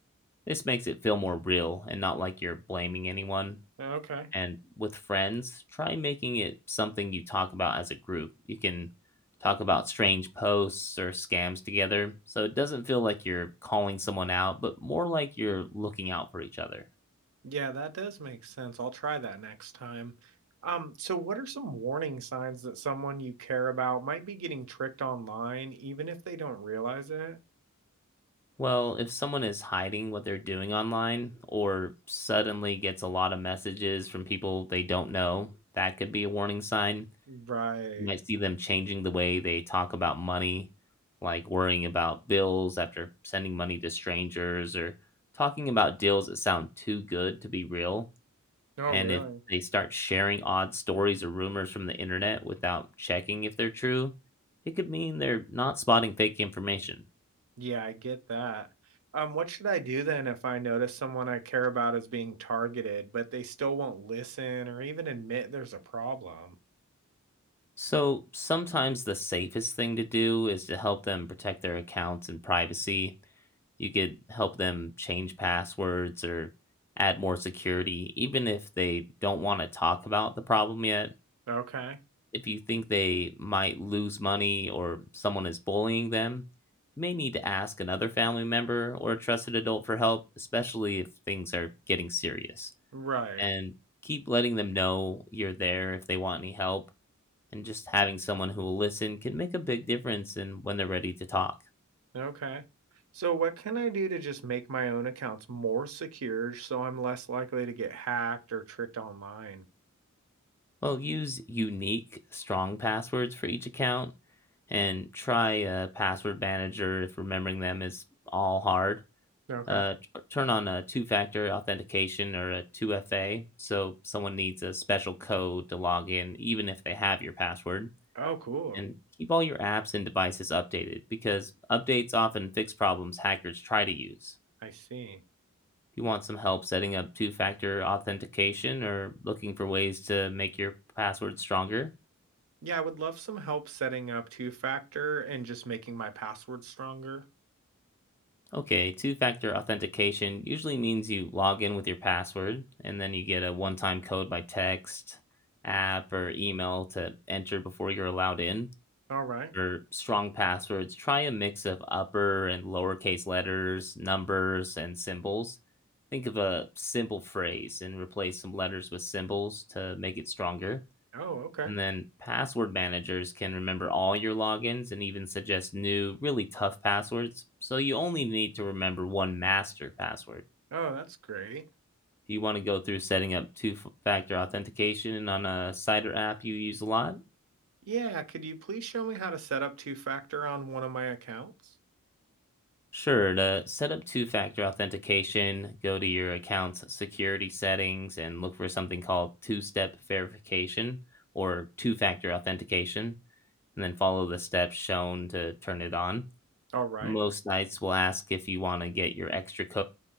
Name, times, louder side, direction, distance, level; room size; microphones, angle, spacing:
voice 1, 0.5-3.6 4.3-8.9 9.4-16.8 28.6-35.5 35.8-37.1 38.0-40.7 41.2-44.9 45.3-48.1 48.9-49.2 49.5-54.1 54.8-57.0 67.8-73.1 73.8-76.5 77.0-81.1 82.3-86.4 87.0-92.7 93.4-93.7 94.0-96.8 97.5-101.5 110.8-112.0 112.3-114.1 114.7-118.0 118.3-119.0 119.7-120.0 120.3-127.9 128.7-128.9 129.2-134.3 136.0-141.9 148.5-155.2 155.6-158.7 159.5-165.6 166.1-170.8 171.7-177.3 177.6-180.4 182.3-187.2 192.9-201.0 201.4-203.1 203.8-206.2 207.0-209.8, left 2 dB, 10° left, 0.3 m, -30 dB
voice 2, 3.8-4.3 17.4-20.1 20.6-27.4 37.3-38.1 48.8-49.4 57.6-58.7 59.1-66.5 81.5-82.0 92.9-93.5 102.1-102.6 103.1-109.6 119.5-119.8 128.2-128.8 134.6-135.2 142.6-147.2 159.1-159.5 171.1-171.7 180.7-181.6 187.8-191.5 206.7-207.2, right 5 dB, 75° right, 0.5 m, -33 dB
4.4 x 2.2 x 3.7 m
head